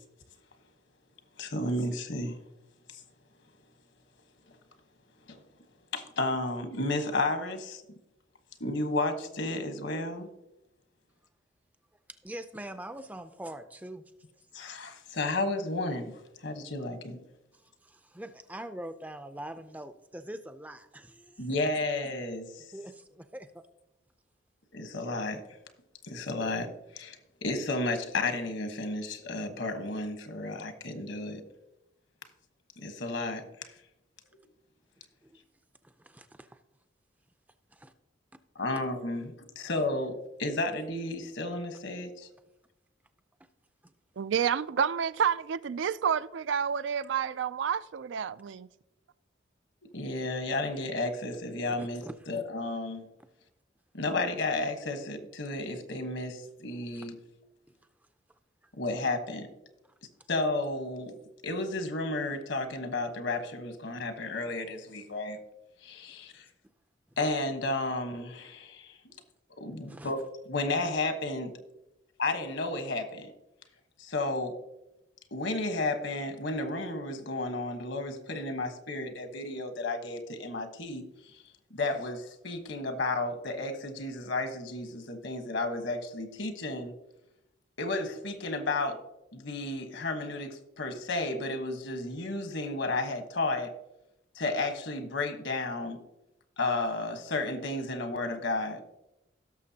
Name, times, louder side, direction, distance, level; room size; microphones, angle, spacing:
voice 1, 1.4-2.4 2.9-3.0 5.3-5.4 5.9-7.8 8.6-10.3 14.5-17.2 21.4-22.7 24.7-25.4 26.0-31.4 32.8-33.7 38.5-42.3 49.9-53.1 53.9-57.2 58.7-59.5 60.3-61.1 61.4-65.4 65.8-66.4 67.2-69.1 69.6-70.2 70.5-71.5 72.2-73.3 74.0-74.6 75.3-81.4 81.7-86.9 87.8-89.0 89.3-93.7 94.3-96.0 96.6-99.0, left 2 dB, 70° left, 1.2 m, -32 dB
voice 2, 12.1-14.0 14.4-14.5 17.5-21.5 22.7-23.7 35.8-36.6 37.7-37.9 38.8-38.9 51.7-52.1 56.8-57.1 57.7-57.8 67.1-67.2 69.9-70.1, right 1 dB, 10° right, 0.4 m, -44 dB
voice 3, 44.2-48.7, right 7 dB, 70° right, 0.3 m, -29 dB
17.0 x 6.8 x 2.8 m
head